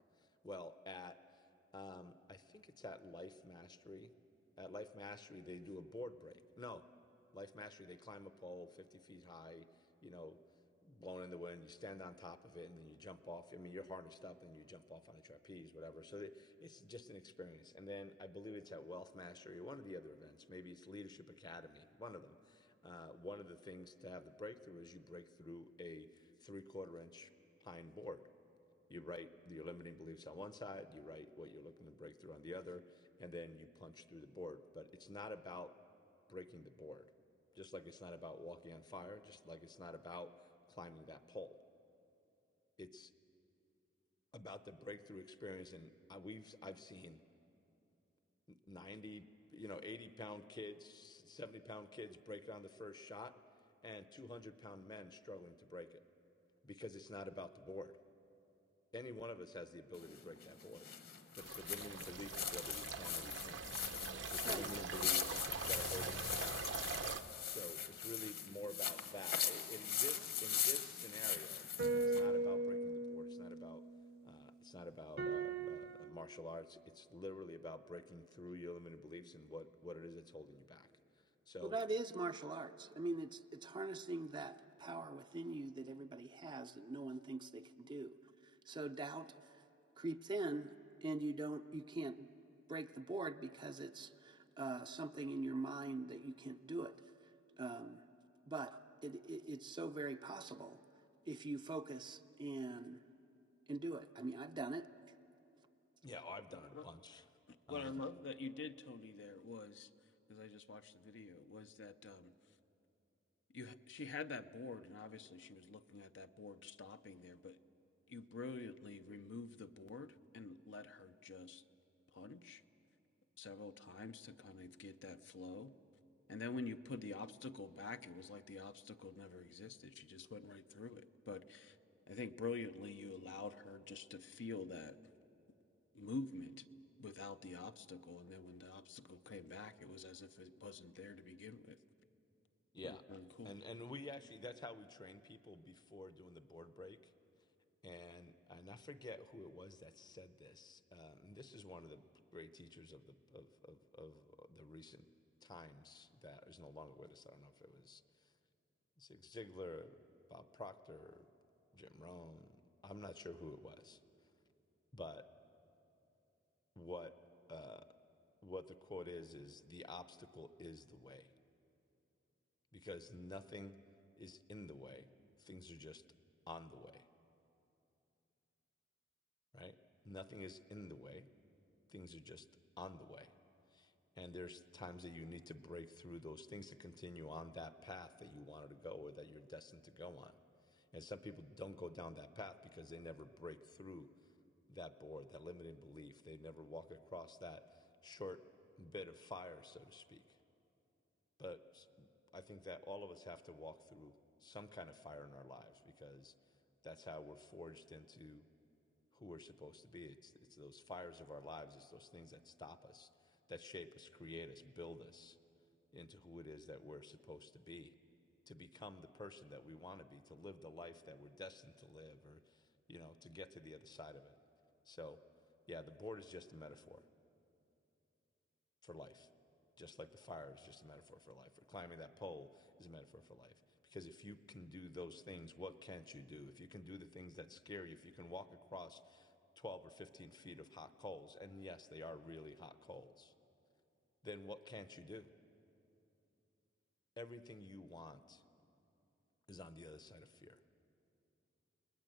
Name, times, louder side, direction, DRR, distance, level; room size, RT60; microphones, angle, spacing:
voice 1, 0.2-1.4 1.7-4.1 4.6-6.8 7.3-10.4 10.8-27.3 27.6-28.2 28.9-35.7 36.3-37.1 37.5-41.6 42.8-43.1 44.3-47.2 48.5-53.3 53.8-56.0 56.6-58.0 58.9-60.9 61.4-63.8 64.3-66.8 67.4-71.6 71.9-73.8 74.2-80.9 81.2-81.8 106.0-107.3 107.7-107.9 142.7-143.0 143.4-147.1 147.8-152.0 152.3-155.1 155.4-158.3 159.0-159.9 160.3-161.3 161.7-164.0 164.9-165.3 166.8-167.1 167.5-167.9 168.4-171.3 172.7-173.8 174.2-175.1 175.4-176.0 176.5-177.1 179.5-179.8 180.0-181.3 181.9-182.5 182.8-183.3 183.7-190.4 190.7-194.1 194.7-198.4 198.8-200.4 201.4-202.1 202.3-204.1 204.4-206.3 206.8-208.4 209.1-215.4 215.9-217.9 218.5-224.4 224.9-225.2 225.7-227.0 228.8-229.3 229.8-243.3 244.2-245.3 247.2-248.4 249.5-250.6, left 2 dB, 25° left, 12 dB, 0.7 m, -51 dB
sound 1, 59.9-72.3, left 10 dB, 55° left, 1.2 m, -41 dB
sound 2, 61.4-67.2, right 5 dB, 80° right, 1.0 m, -44 dB
sound 3, 71.8-74.5 75.2-76.1, right 2 dB, 60° right, 0.8 m, -39 dB
voice 2, 81.6-88.2 88.7-89.6 90.0-90.7 91.0-92.3 92.7-97.0 97.6-98.0 98.4-100.8 101.3-103.0 103.7-104.9, right 2 dB, 25° right, 10 dB, 0.5 m, -44 dB
voice 3, 106.5-106.9 107.5-109.9 110.3-112.3 113.5-117.6 118.1-121.6 122.1-122.6 123.4-125.8 126.3-131.8 132.1-135.0 135.9-136.6 137.0-141.8 142.8-143.5, left 4 dB, 75° left, 11 dB, 0.6 m, -49 dB
30.0 x 20.0 x 7.8 m, 2.8 s
head